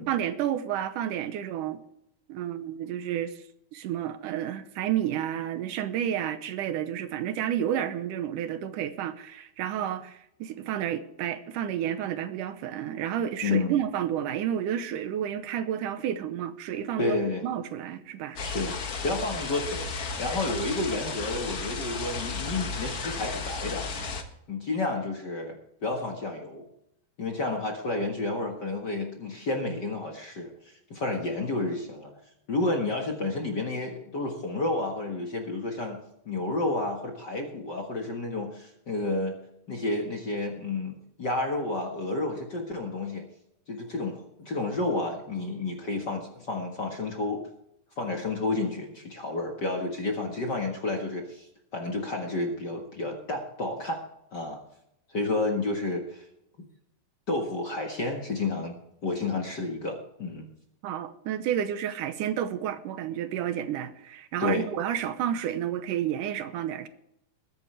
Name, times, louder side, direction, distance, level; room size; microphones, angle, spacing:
voice 1, 0.1-1.8 2.3-3.4 3.7-17.2 17.4-18.4 60.8-66.9, right 10 dB, 80° right, 2.4 m, -30 dB
voice 2, 13.4-13.8 17.0-17.4 18.4-19.9 20.2-23.9 24.5-26.6 27.2-32.1 32.5-39.4 39.7-43.3 43.7-47.4 48.0-54.0 54.3-54.6 55.1-56.2 57.3-58.8 59.0-60.5 64.4-64.7, left 2 dB, 40° left, 1.6 m, -31 dB
sound 1, 18.4-24.2, left 4 dB, 65° left, 0.8 m, -34 dB
21.0 x 10.0 x 3.3 m
omnidirectional pair, 3.8 m